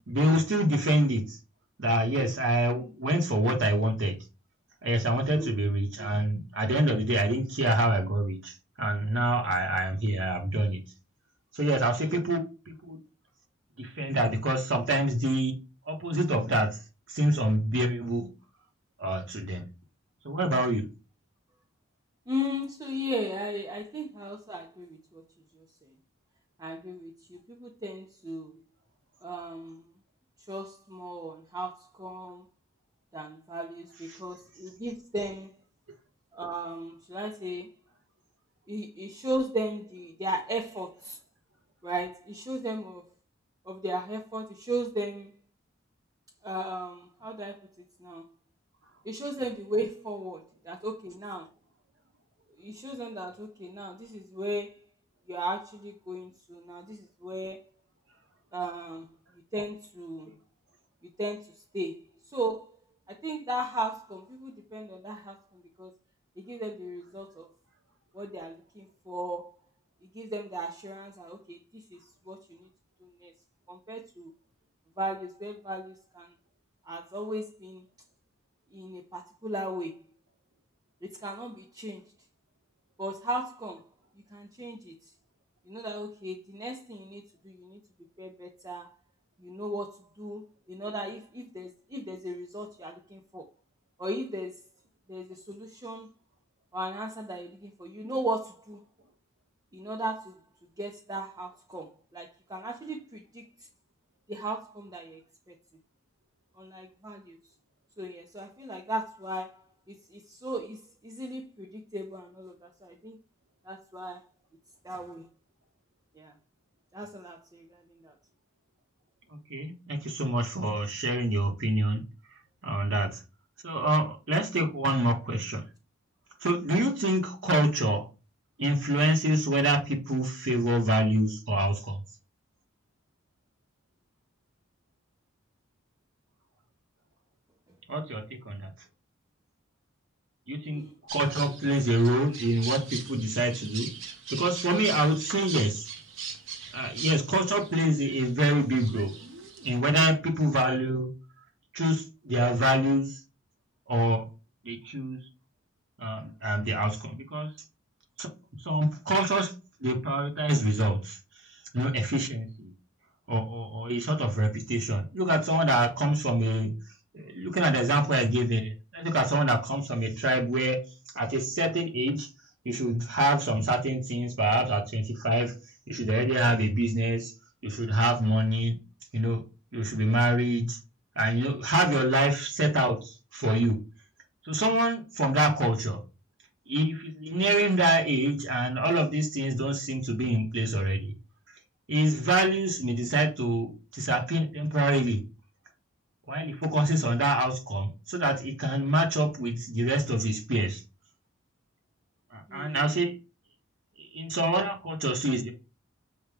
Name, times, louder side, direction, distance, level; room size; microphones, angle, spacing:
voice 1, 0.1-1.4 1.8-4.2 4.8-10.8 11.5-13.0 13.8-15.5 15.9-16.7 17.1-18.3 19.0-19.7 20.2-20.8 34.1-34.2 119.5-122.0 122.6-123.2 123.6-125.6 126.4-128.1 128.6-132.0 137.9-138.7 140.5-140.8 141.1-143.9 144.3-145.9 146.7-149.1 149.6-151.1 151.7-153.2 153.9-154.3 154.6-155.2 156.0-157.5 158.2-158.3 158.6-159.5 159.8-161.2 161.7-162.7 163.3-166.7 167.1-170.8 171.1-172.3 172.6-175.5 175.9-177.3 177.6-178.8 179.1-179.4 179.7-180.8 181.2-183.8 184.4-186.0 186.7-191.1 191.9-195.2 196.3-200.8 202.3-203.1 204.1-205.5, right 1 dB, 70° right, 1.2 m, -26 dB
voice 2, 5.2-5.7 12.0-12.2 22.3-25.2 25.5-25.6 26.6-28.6 29.2-29.8 30.5-32.5 33.1-35.5 36.3-37.7 38.7-41.2 41.8-43.1 43.6-45.3 46.4-47.7 48.0-48.3 49.0-51.5 52.6-54.8 55.3-57.7 58.5-59.1 59.5-60.3 61.0-62.0 62.3-62.7 63.1-65.9 66.4-67.5 68.1-69.5 70.1-72.0 72.3-72.7 73.0-73.3 73.7-74.3 75.0-76.3 76.8-77.8 78.7-80.0 81.0-82.0 83.0-83.8 84.3-85.0 85.7-87.8 88.2-88.9 89.4-93.5 94.0-94.6 95.1-96.1 96.7-98.8 99.7-100.4 100.8-103.5 104.3-105.2 105.5-105.6 106.6-107.4 108.0-113.2 113.6-114.2 114.8-115.3 116.1-116.3 116.9-118.1 140.6-141.0 149.9-150.2 202.5-202.8, right 1 dB, 20° right, 0.6 m, -36 dB
sound 1, 141.1-149.8, right 6 dB, 90° right, 0.8 m, -40 dB
6.6 x 2.3 x 3.4 m
head